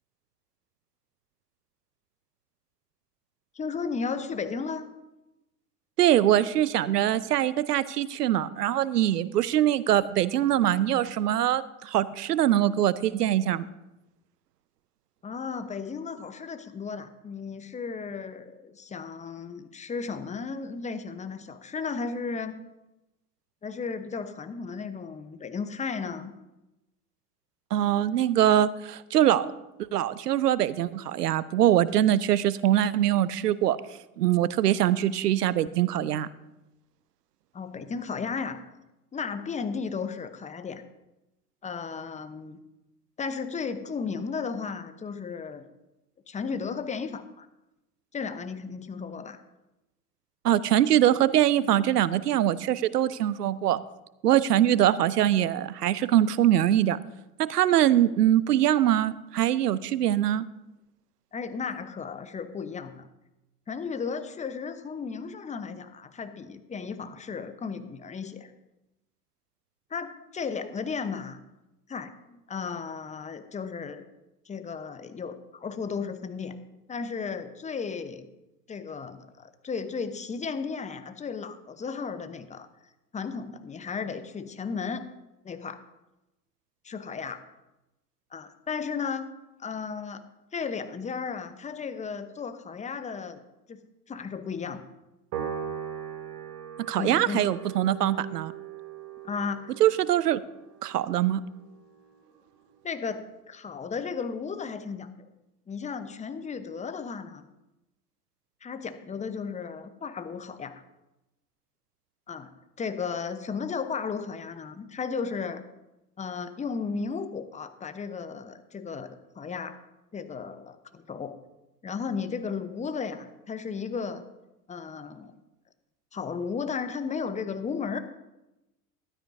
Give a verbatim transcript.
听说你要去北京了？对，我是想着下一个假期去呢。然后你不是那个北京的吗？你有什么好吃的能够给我推荐一下吗？啊，北京的好吃的挺多的。你是想吃什么类型的呢？小吃呢，还是还是比较传统的那种北京菜呢？哦，那个就老老听说北京烤鸭，不过我真的确实从来没有吃过。嗯，我特别想去吃一下北京烤鸭。哦，北京烤鸭呀，那遍地都是烤鸭店。呃，但是最著名的的话就是全聚德和便宜坊嘛，这两个你肯定听说过吧？哦，全聚德和便宜坊这两个店我确实都听说过，不过全聚德好像也还是更出名儿一点儿。那他们嗯不一样吗？还有区别呢？哎，那可是不一样的。全聚德确实从名声上来讲啊，它比便宜坊是更有名儿一些。它这两个店吧，嗨，呃，就是这个有到处都是分店，但是最这个最最旗舰店呀，最老字号儿的那个传统的，你还是得去前门那块儿吃烤鸭。啊，但是呢，呃，这两家儿啊，它这个做烤鸭的这方法是不一样的。那烤鸭还有你你不同的方法呢？不啊，就是都是烤的吗？这个烤的这个炉子还挺讲究。你像全聚德的话呢，它讲究的就是挂炉烤鸭。啊，这个什么叫挂炉烤鸭呢？它就是呃用明火把这个这个烤鸭这个烤熟，然后你这个炉子呀，它是一个呃烤炉，但是它没有这个炉门儿。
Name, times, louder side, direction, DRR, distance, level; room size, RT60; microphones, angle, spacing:
voice 1, 3.5-4.9 15.2-22.6 23.6-26.3 37.5-38.6 39.1-40.8 41.6-42.6 43.2-45.6 46.3-47.5 48.1-49.4 61.3-63.1 63.7-68.5 69.9-71.4 71.9-74.0 74.4-76.6 76.9-78.3 78.7-82.7 83.1-85.0 85.4-85.8 86.8-87.4 88.3-89.3 89.6-90.2 90.5-93.4 93.7-93.8 94.1-94.8 97.0-97.4 99.2-99.7 102.8-105.1 105.7-107.5 108.6-110.8 112.3-112.5 112.8-115.6 116.2-119.8 120.1-121.4 121.8-124.2 124.7-125.3 126.1-128.0, left 5 dB, 15° left, 10 dB, 0.9 m, -34 dB
voice 2, 6.0-13.7 27.7-29.5 29.9-33.8 34.2-36.3 50.4-53.8 54.2-57.0 57.4-60.4 96.9-98.5 99.8-100.4 100.8-101.4, right 12 dB, 80° right, 18 dB, 0.6 m, -23 dB
Piano, 95.3-101.9, right 8 dB, 45° right, 2.0 m, -39 dB
14.0 x 12.5 x 2.7 m, 0.96 s
hypercardioid pair, 85°, 47 cm